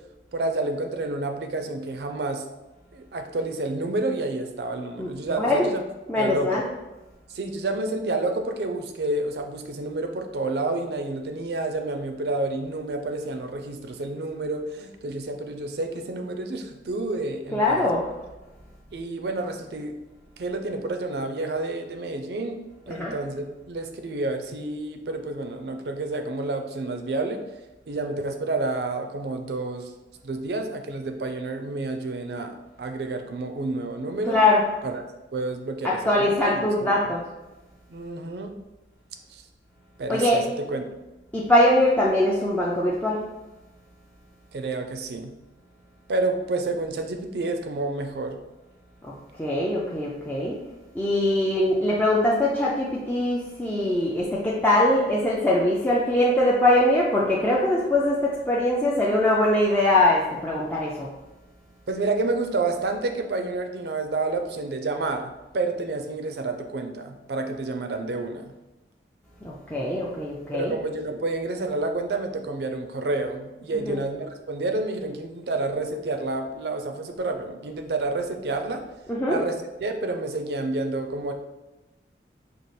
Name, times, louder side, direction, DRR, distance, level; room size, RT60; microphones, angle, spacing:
voice 1, 0.3-2.4 2.9-5.8 6.1-6.6 7.3-17.9 18.9-19.9 20.4-22.6 22.9-27.4 27.9-29.8 30.2-32.5 32.8-34.4 34.8-35.0 35.3-37.1 37.9-38.5 39.3-39.4 40.0-40.8 44.5-45.3 46.1-48.4 61.9-68.5 70.5-78.8 79.3-79.5 79.8-81.3, right 2 dB, 65° right, 6 dB, 0.4 m, -29 dB
voice 2, 5.0-5.7 6.1-6.7 17.5-18.1 22.9-23.1 34.2-34.7 35.8-37.2 40.1-40.4 41.3-43.2 49.0-49.1 49.4-50.6 50.9-61.1 69.4-70.7 73.7-74.0 79.1-79.4, left 1 dB, 10° left, -6 dB, 0.4 m, -22 dB
5.2 x 2.4 x 3.1 m, 1.0 s
head